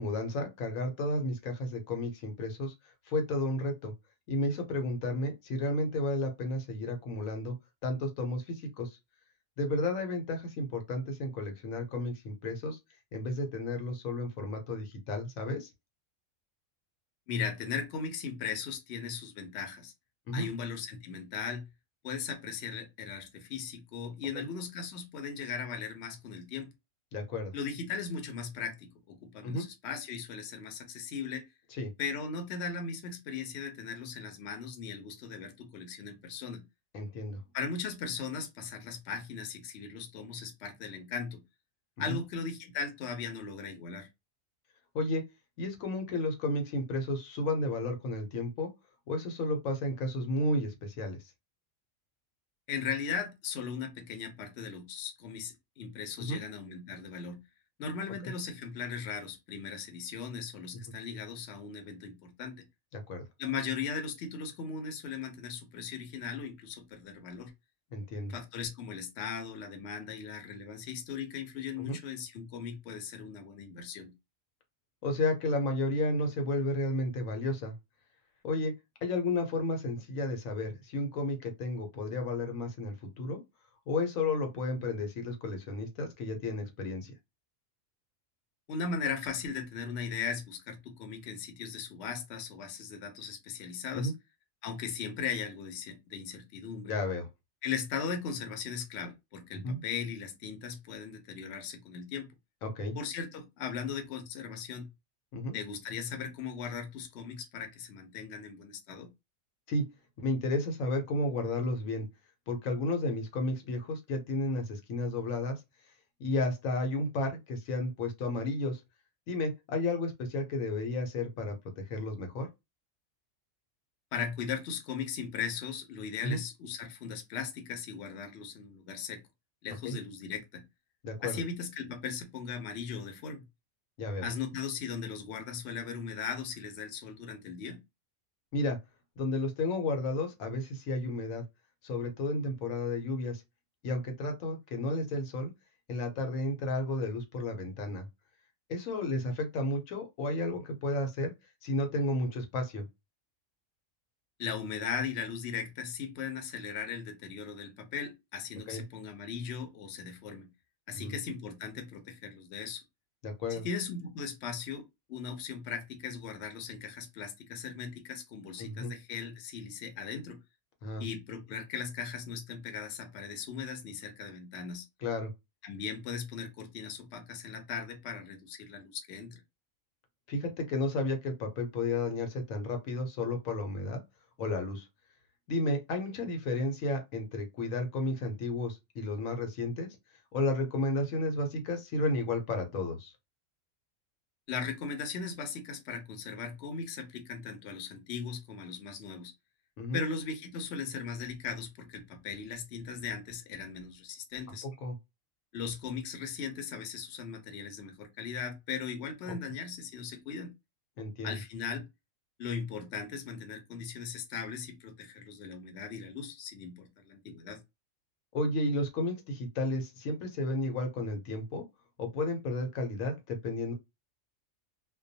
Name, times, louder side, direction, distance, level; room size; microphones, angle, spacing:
voice 1, 0.0-2.7 3.1-3.9 4.3-7.5 7.8-9.0 9.6-12.8 13.1-15.7 20.3-20.5 24.4-24.5 27.1-27.5 29.4-29.6 31.8-31.9 36.9-37.4 42.0-42.2 44.9-45.2 45.6-48.7 49.1-51.2 56.2-56.4 58.2-58.3 62.9-63.2 67.9-68.3 71.8-72.0 75.0-77.7 78.4-78.7 79.0-83.4 83.9-87.1 93.9-94.1 96.9-97.3 99.6-99.8 102.6-103.0 105.3-105.6 109.7-109.9 110.2-112.1 112.5-115.6 116.2-118.8 119.3-122.5 126.2-126.4 129.8-130.0 131.0-131.4 134.0-134.3 138.5-138.8 139.2-141.4 141.8-143.4 143.8-145.5 145.9-148.0 148.7-151.3 151.6-152.9 158.7-158.8 160.9-161.1 163.2-163.7 168.6-168.9 170.8-171.0 175.0-175.3 180.3-184.0 184.4-184.9 185.5-190.0 190.3-193.1 199.8-200.0 204.6-204.9 211.0-211.4 218.3-221.6 222.0-223.7, left 2 dB, 85° left, 1.0 m, -32 dB
voice 2, 17.3-19.9 20.3-21.7 22.0-26.7 27.5-31.4 32.0-36.6 37.5-41.4 42.0-44.1 52.7-57.4 57.8-62.6 63.4-67.5 68.3-74.1 88.7-94.1 94.6-96.9 97.6-102.3 102.9-104.9 105.5-109.1 124.1-129.2 129.6-130.6 131.2-133.4 134.2-137.8 154.4-160.5 160.9-162.8 163.5-164.8 165.1-170.4 171.0-174.9 175.6-179.4 194.5-199.3 199.9-204.7 205.5-210.5 211.2-211.9 212.4-217.6, left 6 dB, 65° left, 0.8 m, -38 dB
2.2 x 2.2 x 2.6 m
omnidirectional pair, 1.4 m